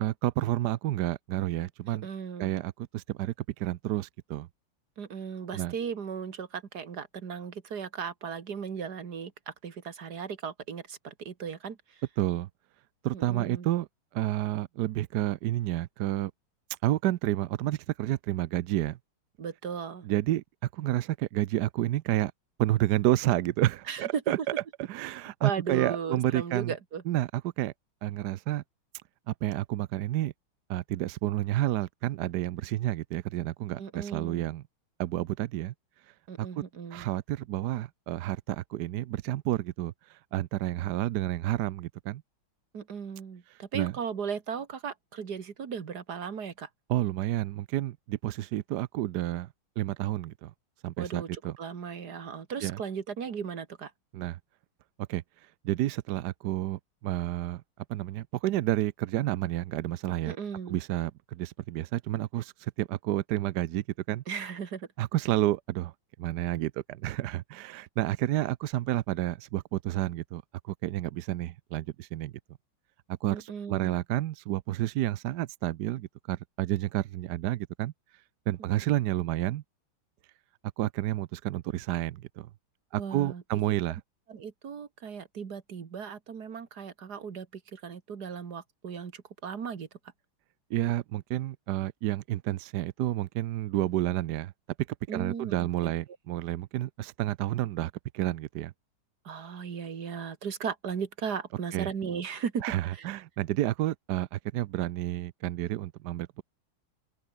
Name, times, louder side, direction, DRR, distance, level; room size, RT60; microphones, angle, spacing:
voice 1, 0.0-2.1 2.4-4.5 5.5-5.7 12.2-12.5 13.0-13.9 14.1-16.3 16.7-19.0 20.0-20.4 20.7-22.3 22.6-24.4 24.9-26.7 27.1-27.7 28.0-28.6 29.3-30.3 30.7-34.6 35.0-35.7 36.1-36.6 36.9-42.2 43.5-43.9 46.9-49.5 49.8-50.5 50.8-51.6 52.6-52.8 54.1-54.4 55.1-57.6 57.9-60.3 60.7-64.2 65.0-65.9 66.2-72.3 73.2-77.9 78.5-79.6 80.8-82.5 82.9-84.0 90.7-94.5 95.1-98.7 101.7-101.9 102.6-106.4, right 14 dB, 70° right, 1.0 m, -30 dB
voice 2, 1.9-2.5 5.0-12.0 13.1-13.7 19.4-20.1 23.9-24.5 25.1-27.0 33.8-34.5 36.3-37.1 42.7-46.7 51.0-53.9 60.2-60.8 64.3-64.9 73.3-74.0 82.9-83.4 84.3-89.9 95.1-95.9 99.2-103.1, right 6 dB, 50° right, 2.2 m, -36 dB
open air
omnidirectional pair, 2.3 m